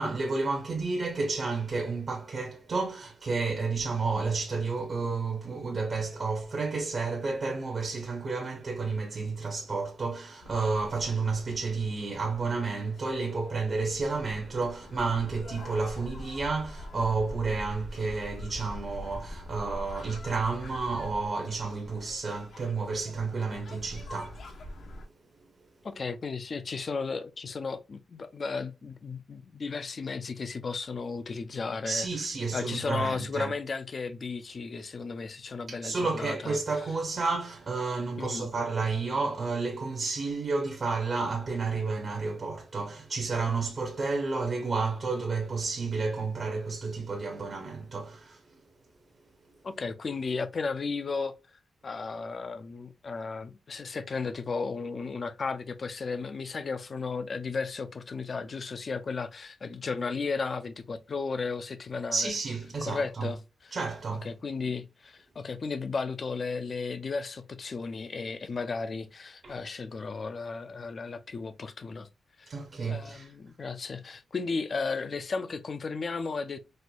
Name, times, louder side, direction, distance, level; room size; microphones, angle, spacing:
voice 1, 0.0-24.5 31.9-33.5 35.7-48.4 62.1-63.3 63.7-64.3 69.4-69.5 72.5-73.3, right 4 dB, 40° right, 0.7 m, -31 dB
sound 1, 10.4-25.1, left 1 dB, 65° left, 0.7 m, -44 dB
voice 2, 25.8-32.1 32.5-36.9 38.2-38.5 49.6-62.3 62.8-63.8 64.2-72.1 72.4-72.5 72.9-76.6, left 4 dB, 40° left, 0.4 m, -34 dB
4.2 x 2.5 x 2.2 m
wide cardioid pair, 120°, 0 cm